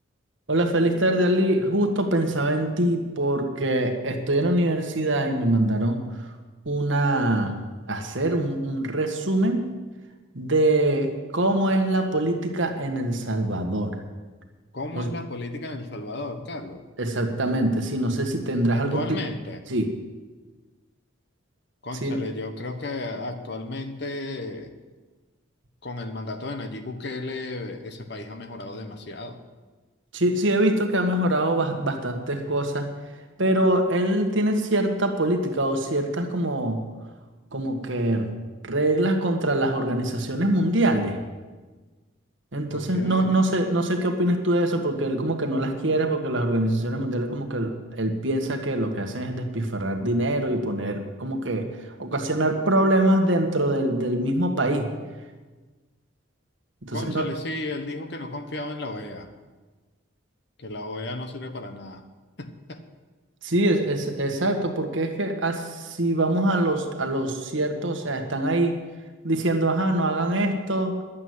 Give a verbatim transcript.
Hola, feliz tarde, Ali. Justo pensaba en ti porque estoy en la universidad y me mandaron una, hacer un, un resumen de cómo es la política en El Salvador. ¿Cómo es No- la política en El Salvador, Carlos? Exactamente, sí, no sé si tendrás algún tipo. Actualmente, Sí, cónchale, sí, yo creo que actualmente con el mandato de Nayib Bukele ese país ha mejorado demasiado. sí, sí, he visto que ha mejorado bas- bastantes cosas, pero él tiene cierta política o ciertas como, como que reglas contra las organizaciones mundiales. Ok. Entonces, no, no sé, no sé qué opinas tú de eso, porque él como que no las quiere, porque las organizaciones mundiales como que él, él piensa que lo que hacen es despilfarrar dinero y poner como que ocasionar problemas dentro del, del mismo país. Entonces, Cónchale, no, sí, él dijo que no confiaba en la O E A, que la O E A no sirve para nada. sí, es, es- exacto, porque es que así vamos a los, a los ciertos, o sea, están ahí diciendo, ajá, no hagan esto.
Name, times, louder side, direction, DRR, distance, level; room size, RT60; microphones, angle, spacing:
voice 1, 0.5-6.1 6.6-7.6 7.9-9.7 10.3-14.0 15.0-15.1 17.0-19.2 19.7-19.9 22.0-22.2 30.1-32.9 33.4-36.8 37.5-38.3 38.6-41.2 42.5-51.7 52.0-54.9 56.8-57.3 63.4-68.8 69.2-71.0, right 1 dB, 70° right, 4 dB, 1.6 m, -24 dB
voice 2, 14.7-16.8 18.7-19.6 21.8-24.7 25.8-29.4 42.7-43.4 56.9-59.3 60.6-62.1 62.4-62.8, left 2 dB, 55° left, 8 dB, 1.2 m, -34 dB
11.0 x 8.5 x 9.6 m, 1.3 s
head